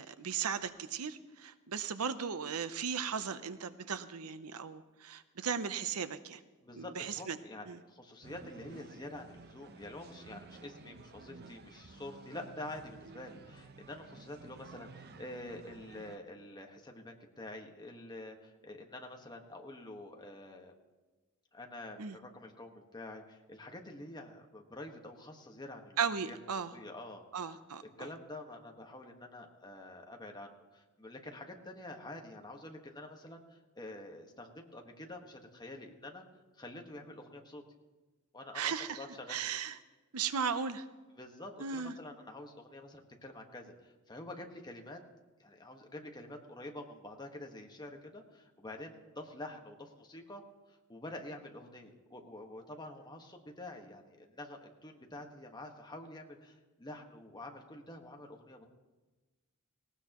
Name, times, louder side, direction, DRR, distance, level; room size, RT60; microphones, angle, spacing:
voice 1, 0.0-6.4 6.7-7.4 7.7-7.8 22.0-22.2 26.0-26.7 27.3-27.8 38.5-39.0 39.3-39.8 40.1-40.9 41.6-41.9, right 6 dB, 90° right, 12 dB, 0.8 m, -36 dB
voice 2, 6.6-20.7 21.5-26.4 26.7-27.6 27.8-36.2 36.5-37.6 38.3-39.5 41.1-45.0 45.4-50.4 50.7-58.7, left 1 dB, 20° left, 2 dB, 1.5 m, -47 dB
sound 1, 8.2-16.2, right 3 dB, 50° right, 0.7 m, -53 dB
18.5 x 18.0 x 3.0 m, 1.2 s
head